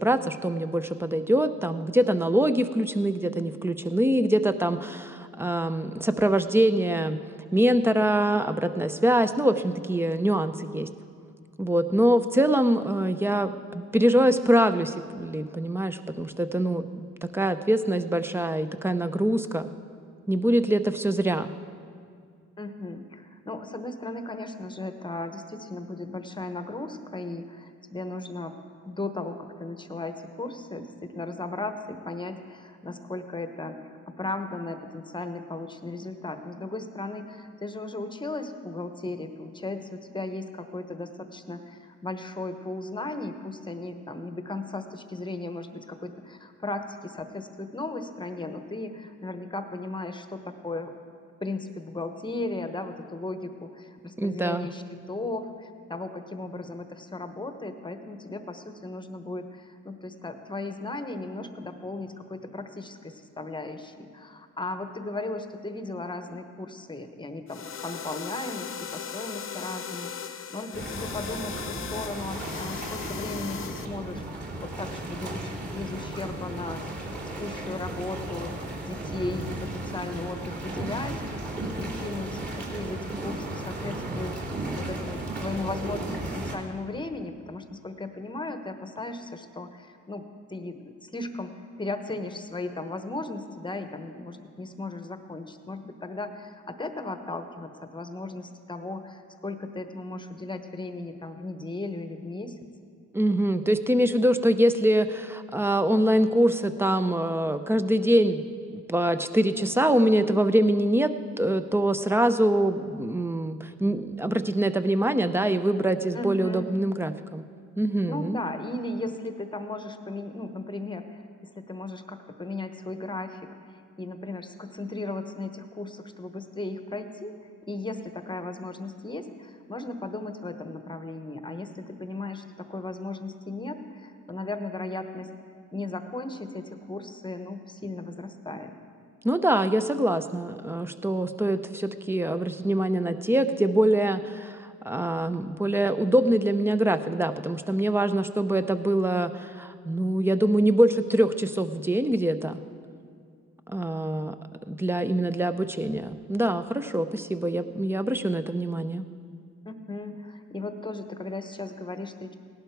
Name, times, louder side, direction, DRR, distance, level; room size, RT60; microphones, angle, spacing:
voice 1, 0.0-7.2 7.5-10.9 11.6-19.7 20.3-21.5 54.2-54.7 103.1-108.5 108.7-111.1 111.4-117.4 117.8-118.4 139.2-152.6 153.7-154.3 154.7-159.0, right 1 dB, 10° right, 10 dB, 0.6 m, -24 dB
voice 2, 22.6-28.6 28.9-33.8 34.1-50.9 51.4-76.8 77.4-91.5 91.8-102.6 116.1-116.7 118.1-127.4 127.6-135.3 135.7-138.7 159.6-162.3, left 2 dB, 15° left, 8 dB, 1.1 m, -36 dB
sound 1, 67.5-73.9, left 7 dB, 45° left, 0.9 m, -38 dB
sound 2, 70.7-86.6, right 1 dB, 35° right, 3.1 m, -35 dB
17.5 x 11.5 x 4.6 m, 2.2 s
cardioid pair, 90°, 30 cm